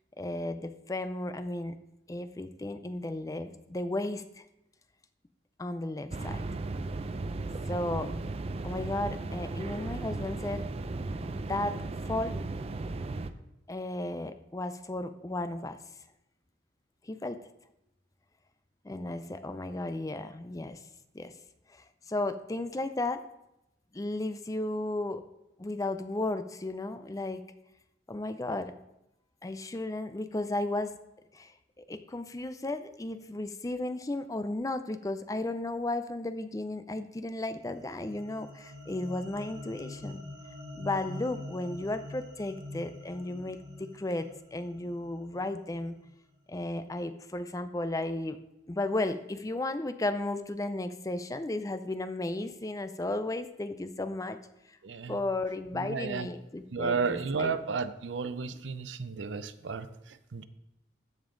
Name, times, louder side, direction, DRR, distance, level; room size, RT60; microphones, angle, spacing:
voice 1, 0.2-1.8 2.1-4.4 5.6-6.4 7.7-8.1 8.6-10.7 11.2-11.8 12.1-12.4 13.7-15.8 17.1-17.5 18.8-20.8 21.1-21.3 21.7-23.2 23.9-25.2 25.6-27.4 28.1-28.7 29.4-31.0 31.3-31.5 31.8-40.2 40.8-45.9 46.5-48.4 48.7-54.4 55.1-57.6, left 2 dB, 20° left, 10 dB, 0.5 m, -34 dB
sound 1, 6.1-13.3, right 2 dB, 35° right, 0.4 m, -36 dB
sound 2, 37.6-46.1, left 2 dB, 65° right, 3.4 m, -45 dB
voice 2, 54.8-55.2 55.7-56.3 56.7-60.4, right 5 dB, 90° right, 13 dB, 0.6 m, -33 dB
14.5 x 5.3 x 3.8 m, 0.88 s
head